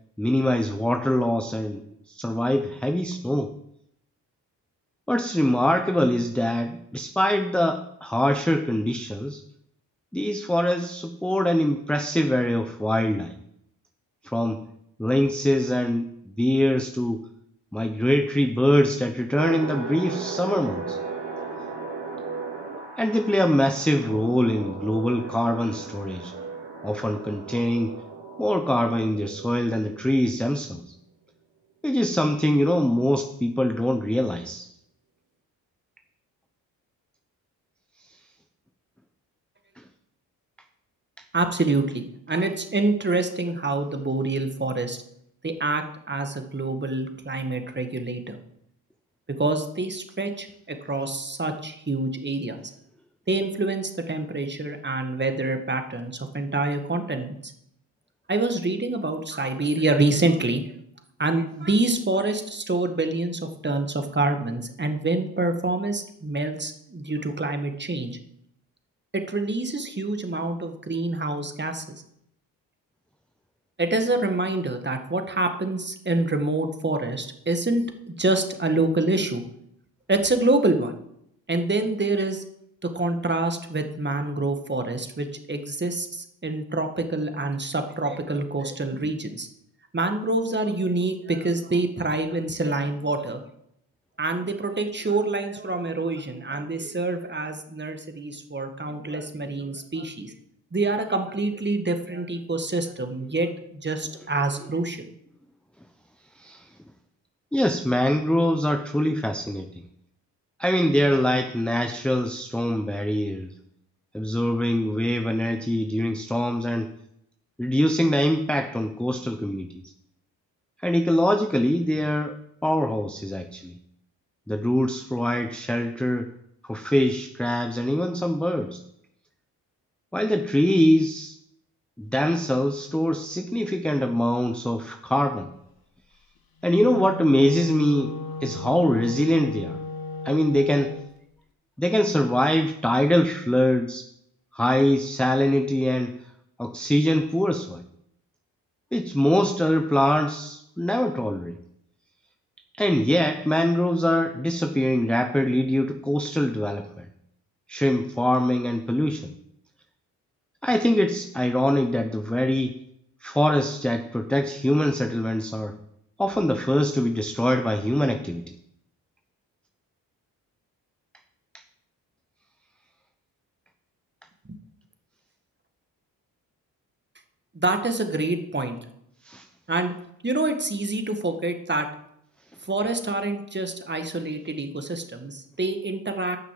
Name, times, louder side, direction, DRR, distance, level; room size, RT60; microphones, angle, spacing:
voice 1, 0.2-1.8 2.1-3.5 5.1-9.4 10.1-13.3 14.2-14.7 15.0-16.1 16.4-17.2 17.7-21.0 23.0-26.3 26.8-28.0 28.4-30.8 31.8-34.7 106.4-106.6 107.5-109.7 110.6-113.5 114.1-116.9 117.6-119.7 120.8-122.3 122.6-123.7 124.5-126.3 126.6-128.8 130.1-131.3 132.0-135.5 136.6-138.1 138.4-139.8 140.2-140.9 141.8-144.1 144.5-146.2 146.6-147.8 148.9-151.5 152.8-157.1 157.7-159.3 160.6-162.8 163.2-165.8 166.2-168.4 179.2-179.5, left 1 dB, ahead, 5 dB, 0.8 m, -23 dB
sound 1, 19.4-30.6, right 4 dB, 60° right, 2.2 m, -36 dB
voice 2, 41.3-45.0 45.4-48.4 49.4-52.7 53.3-57.5 58.3-60.6 61.2-68.2 69.1-71.8 73.8-79.4 80.1-81.0 81.5-82.4 82.8-89.5 89.9-93.4 94.2-100.3 100.7-105.1 174.5-174.6 177.5-178.8 179.7-179.9 180.2-181.9 182.7-186.4, right 2 dB, 25° right, 7 dB, 1.7 m, -26 dB
Wind instrument woodwind instrument, 136.6-141.1, left 3 dB, 50° left, 1.5 m, -35 dB
9.3 x 5.9 x 7.5 m, 0.74 s
hypercardioid pair, 45°, 46 cm